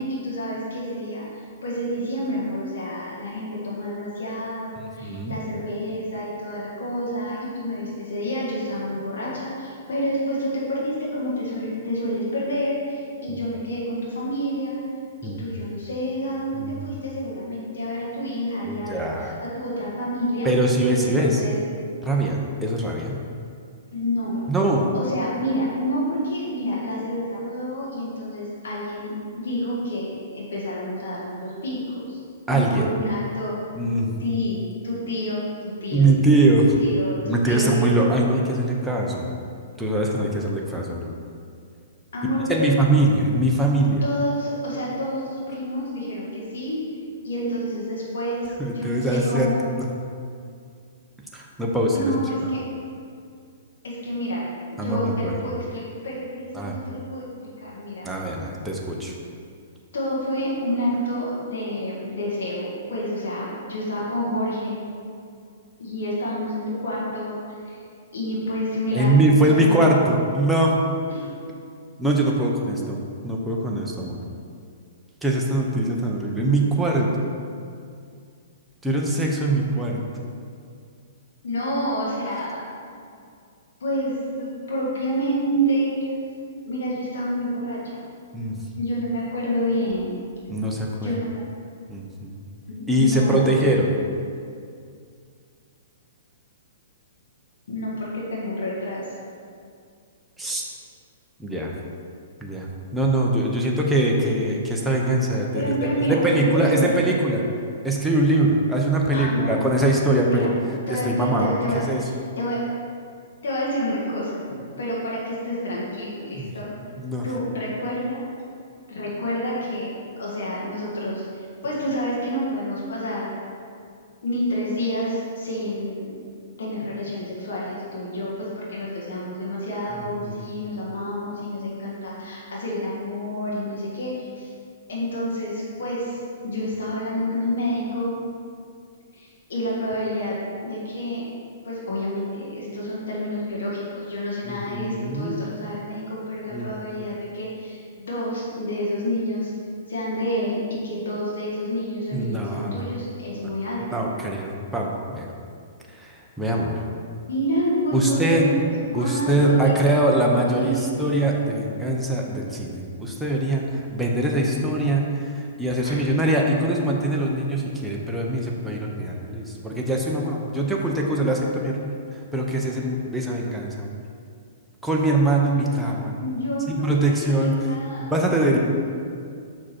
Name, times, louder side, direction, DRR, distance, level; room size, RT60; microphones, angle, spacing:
voice 1, 0.0-14.8 15.4-19.1 19.4-20.5 20.9-21.6 23.9-24.5 24.9-32.2 32.5-33.6 34.2-34.6 34.8-36.1 36.8-37.9 42.1-42.7 44.0-46.8 47.2-49.7 51.9-52.6 53.8-57.3 57.6-58.1 59.9-64.8 65.8-67.4 67.7-67.8 68.1-69.1 69.5-69.9 71.1-71.3 81.4-82.7 82.9-83.0 83.8-86.0 86.7-88.1 88.8-90.2 91.0-91.4 92.7-93.8 97.7-99.1 105.5-106.9 109.1-109.6 110.2-112.6 113.4-116.7 117.2-118.3 118.9-119.9 120.2-121.2 121.6-123.3 124.2-126.1 126.6-134.5 134.9-138.2 139.1-141.3 141.6-149.5 149.9-154.1 157.3-161.2 165.8-166.1 176.2-178.1, equal, 80° left, -5 dB, 1.7 m, -28 dB
voice 2, 5.0-5.3 13.3-13.4 15.2-15.5 16.5-16.9 18.6-19.3 20.4-21.4 22.0-23.2 24.5-24.9 32.5-32.9 33.8-34.1 35.9-36.8 37.2-39.3 39.8-41.1 42.5-44.0 48.6-49.8 51.3-52.1 54.8-55.4 56.5-56.7 58.0-59.1 68.9-70.8 72.0-74.2 75.2-77.1 78.8-80.0 88.3-88.6 90.5-91.1 91.9-92.4 92.9-93.9 100.4-100.6 101.4-101.7 102.4-107.4 107.8-110.5 110.9-112.0 116.3-116.5 117.0-117.3 129.9-130.4 144.4-145.4 146.5-146.7 152.1-152.8 153.8-155.3 155.9-156.9 157.9-158.5 158.9-171.8 172.1-173.9 174.8-176.2 176.7-177.6 178.0-178.6, right 1 dB, 5° right, -3 dB, 0.8 m, -22 dB
6.1 x 4.9 x 4.4 m, 2.3 s
hypercardioid pair, 140°, 0 cm